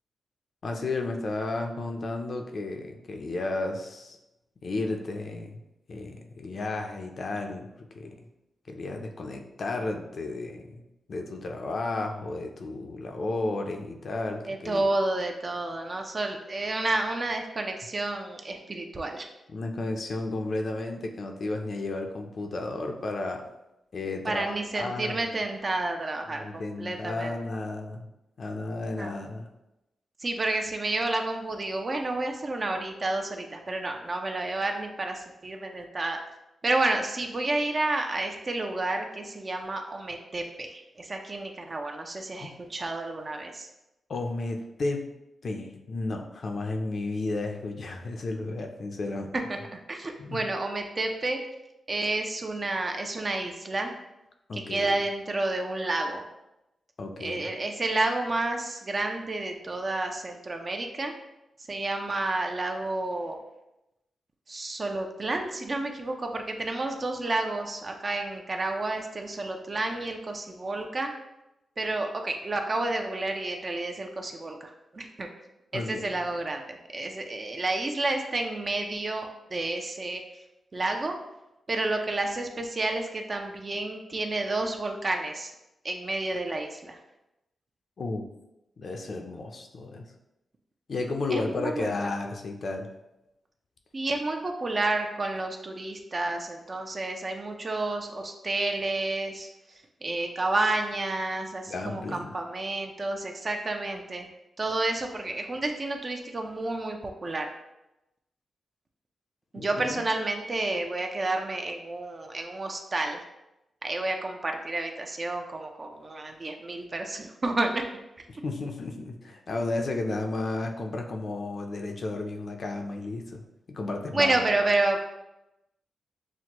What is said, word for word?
Así me estabas contando que querías irte eh, de viaje y tal, porque querías desconectarte de, de tu trabajo, de tus labores y tal, que De querías todo, de todo, ¿no? Sol, eh, una, una desconexión espiritual. una conexión completamente que no te ibas ni a llevar el computador para eh, Para ni sentirme trabajar, tentada a ni trabajar intentar completamente. nada, a nada de No. nada. Sí, porque si me llevo la compu digo, bueno, voy a hacer una horita, dos horitas, pero no, no me la voy a llevar ni para sentirme tentada. Pero bueno, sí, voy a ir a, a este lugar que se llama Ometepe. Es aquí en Nicaragua, no sé si has escuchado alguna vez. Ometepe. No, jamás en mi vida he escuchado ese lugar, sinceramente. Bueno, Ometepe es una, es una isla que Ok, queda dentro de un lago. ok, Eh, Es el lago más grande de toda Centroamérica. Se llama lago Solotlán, si no me equivoco, porque tenemos dos lagos acá en Nicaragua, este el Solotlán y el Cocibolca. Pero, ok, lo acabo de googlear y en realidad es el Cocibolca. Ese es el ok. lago grande. Es- eh, la isla está en medio de ese lago, pero lo que la hace especial es que también tiene dos volcanes en medio de la isla. Uh, debe ser hermoso todo eso. Y hay como Es lugar para muy bonito. quedarse y tal. Sí, es muy popular con los turistas, entonces hay muchos hosteles, eh, cabañas, así como Gambling. campamentos, exactamente. Todo eso porque es un destino turístico muy, muy popular. Yo Ok. personalmente voy a quedarme en un, en un hostal. Ahí voy a compartir habitación como con unas diez mil personas. La verdad es que nada más compras como derecho a dormir en una cama y listo. Y compartes Bueno, baño. pero, pero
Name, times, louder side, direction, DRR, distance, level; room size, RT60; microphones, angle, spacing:
voice 1, 0.6-4.2 4.6-5.6 5.9-7.7 7.9-8.1 8.7-10.8 11.1-14.9 19.5-23.4 23.9-25.2 26.3-28.1 28.4-29.5 42.4-42.5 44.1-45.1 45.4-49.3 50.2-50.4 54.5-55.0 57.0-57.5 75.7-76.2 88.0-88.3 88.8-90.1 90.9-92.9 101.7-102.3 109.6-110.0 118.3-123.4 123.7-124.6, left 2 dB, 60° left, 3 dB, 0.5 m, -33 dB
voice 2, 14.5-19.3 24.2-27.4 29.0-29.2 30.2-36.2 36.6-43.7 49.5-51.4 51.9-53.9 54.5-56.3 57.2-61.1 61.7-63.4 64.5-71.1 71.8-75.3 75.7-80.2 80.7-81.1 81.7-85.5 85.8-87.0 91.3-91.9 93.9-99.5 100.0-104.3 104.6-107.5 109.5-113.2 113.8-117.8 124.1-125.0, right 2 dB, 40° right, 4 dB, 0.6 m, -30 dB
6.1 x 2.2 x 2.9 m, 0.92 s
cardioid pair, 75°, 0 cm